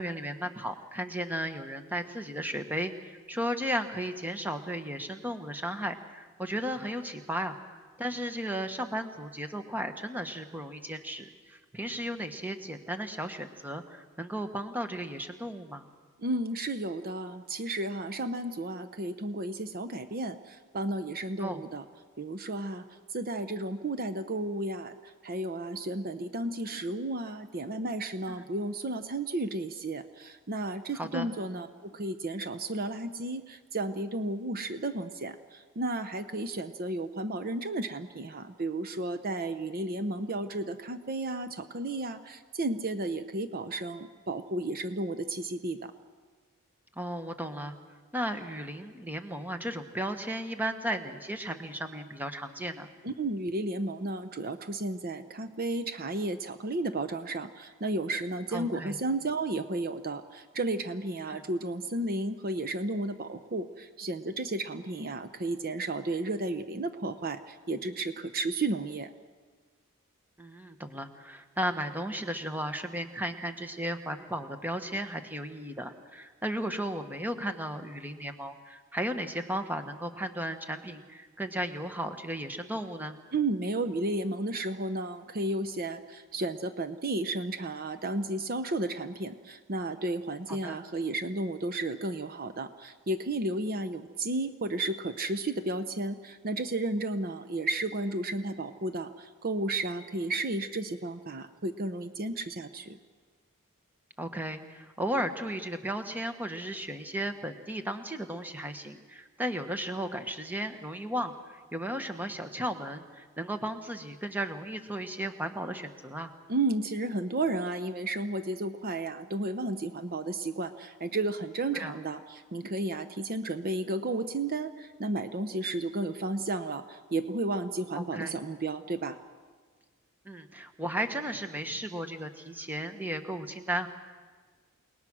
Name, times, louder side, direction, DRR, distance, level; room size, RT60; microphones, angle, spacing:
voice 1, 0.0-2.9 3.3-7.6 8.0-15.9 21.4-21.6 28.3-28.5 30.9-31.3 47.0-47.7 48.1-52.9 58.5-59.0 61.3-61.4 70.4-83.2 90.5-90.8 104.2-116.3 121.7-122.0 127.9-128.4 130.2-133.9, right 1 dB, 10° right, 7 dB, 1.2 m, -35 dB
voice 2, 16.2-21.8 22.2-22.8 23.1-45.8 53.0-69.1 83.3-103.0 116.5-129.2, right 2 dB, 45° right, 10 dB, 0.8 m, -33 dB
29.0 x 19.5 x 6.2 m, 1.5 s
head